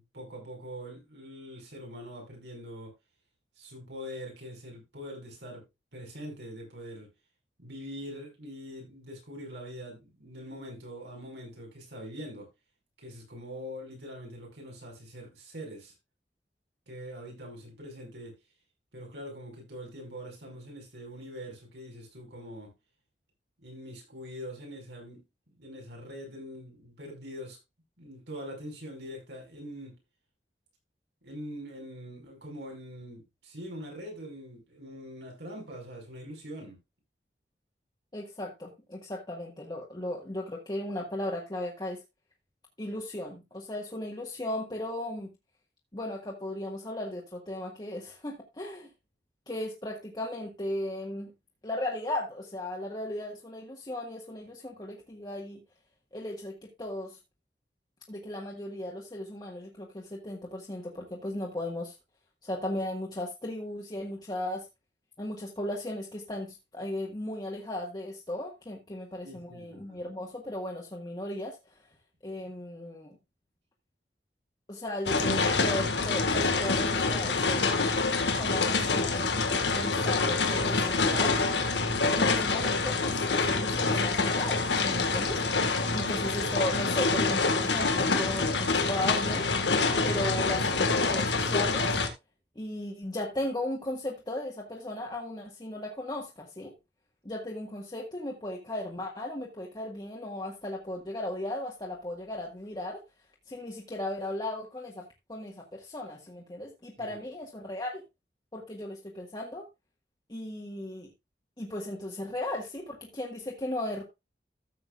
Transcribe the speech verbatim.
Poco a poco el, el ser humano va perdiendo su poder, que es el poder de estar presente, de poder vivir y descubrir la vida del momento al momento que está viviendo, que eso es como literalmente lo que nos hace ser seres, que habitamos el presente, pero claro, como que todo el tiempo ahora estamos en este universo que dices tú, como inmiscuidos en esa, en esa red, en- perdidos, toda la atención directa en en, en- como en, sí, en una red, en, en una trampa, o sea, es una ilusión. Exacto, exactamente. Lo, lo, yo creo que una palabra clave acá es ilusión. O sea, es una ilusión, pero mm, bueno, acá podríamos hablar de otro tema que es, que es prácticamente mm, la realidad. O sea, la realidad es una ilusión y es una ilusión colectiva y el hecho de que todos, de que la mayoría de los seres humanos, yo creo que el setenta por ciento, porque pues no podemos, o sea, también hay muchas tribus y hay muchas, hay muchas poblaciones que están eh, muy alejadas de esto, que, que me parece Sí, sí, es muy, muy verdad. hermoso, pero bueno, son minorías. Em, o sea, el hecho de que todo- todo- to- todas las sociedades se, se pongan en ese, en esta red progresiva, en algún momento pues esa ilusión se va a acabar, ¿sí me entiendes? Entonces esto, no sé, por ejemplo, yo conozco, yo, yo sigo a alguien, pero la sigo por redes sociales y ya tengo un concepto de esa persona, aún así no la conozca, ¿sí? Ya tengo un concepto y me puede caer mal o me puede caer bien o hasta la puedo llegar a odiar o hasta la puedo llegar a admirar sin ni siquiera haber hablado con esa, con esa persona, ¿sí me entiendes? Y para Sí. mí eso es real, porque yo lo estoy pensando y, y pues entonces es real, ¿sí? Porque ¿quién dice que no es?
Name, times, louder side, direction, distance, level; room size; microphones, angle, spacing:
voice 1, 0.1-2.9 3.6-5.6 5.9-7.1 7.6-12.5 13.0-15.9 16.9-18.3 18.9-22.7 23.6-27.6 28.0-29.9 31.2-36.8 69.2-70.0 85.9-86.2 107.0-107.2, equal, 85° right, 5.3 m, -43 dB
voice 2, 38.1-42.0 42.8-45.3 45.9-48.9 49.5-51.3 51.6-55.6 56.1-57.2 58.1-61.9 62.4-64.7 65.2-71.6 72.2-73.1 74.7-77.7 78.3-81.4 82.1-85.4 85.9-89.5 89.7-92.0 92.5-96.7 97.2-103.0 103.5-105.0 105.3-108.0 108.5-109.6 110.3-111.1 111.6-114.0, left 1 dB, 25° left, 1.5 m, -36 dB
sound 1, 75.1-92.1, left 3 dB, 85° left, 1.6 m, -26 dB
14.0 x 7.7 x 2.4 m
head